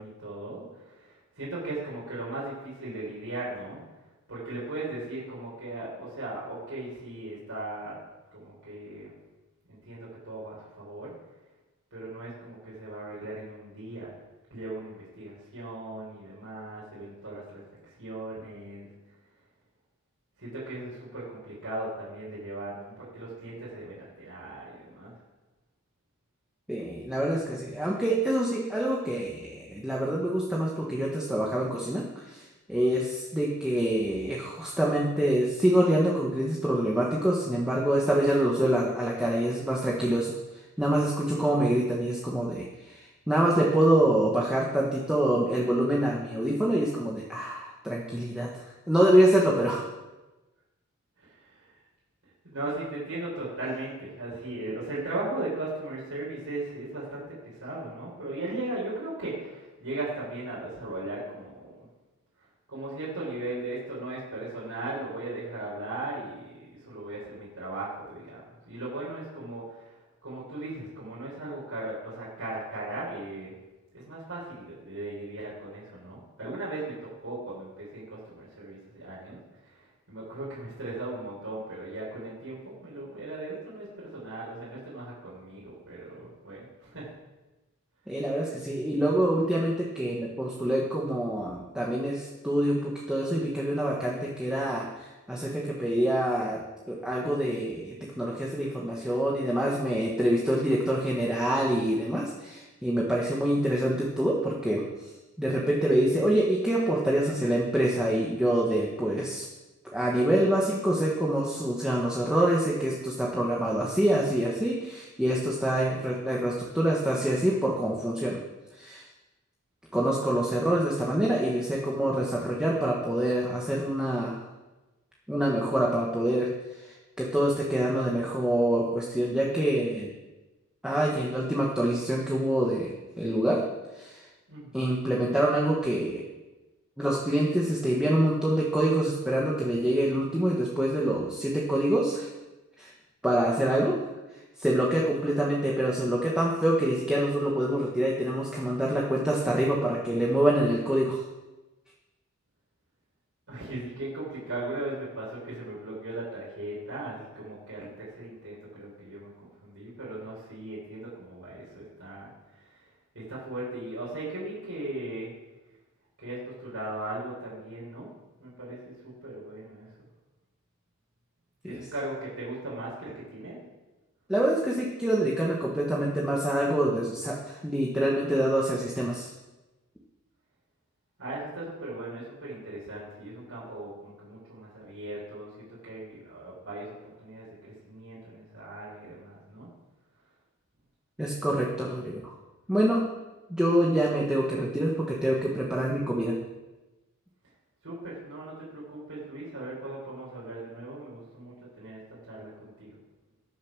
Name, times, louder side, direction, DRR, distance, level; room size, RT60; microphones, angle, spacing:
voice 1, 0.0-3.8 4.3-8.0 8.3-9.1 9.7-11.1 11.9-14.1 14.5-18.9 20.4-25.1 51.2-51.8 52.4-61.8 62.7-68.4 68.7-73.5 73.9-87.1 134.5-134.9 153.5-162.3 162.6-162.8 163.1-165.3 166.2-168.1 168.4-169.9 171.6-173.6 181.2-189.7 197.8-203.0, right 2 dB, 85° right, -7 dB, 5.6 m, -38 dB
voice 2, 26.7-40.3 40.8-49.8 88.1-96.6 96.9-104.8 105.4-109.5 109.9-118.4 118.8-119.0 119.9-124.4 125.3-126.5 126.8-130.1 130.8-132.9 133.2-133.6 133.9-134.2 134.7-136.2 137.0-142.3 142.8-142.9 143.2-143.9 144.6-151.2 171.6-171.8 174.3-179.3 191.2-192.3 192.7-193.0 193.5-196.3, right 1 dB, 5° right, -4 dB, 1.7 m, -26 dB
22.0 x 7.4 x 6.4 m, 1.1 s
head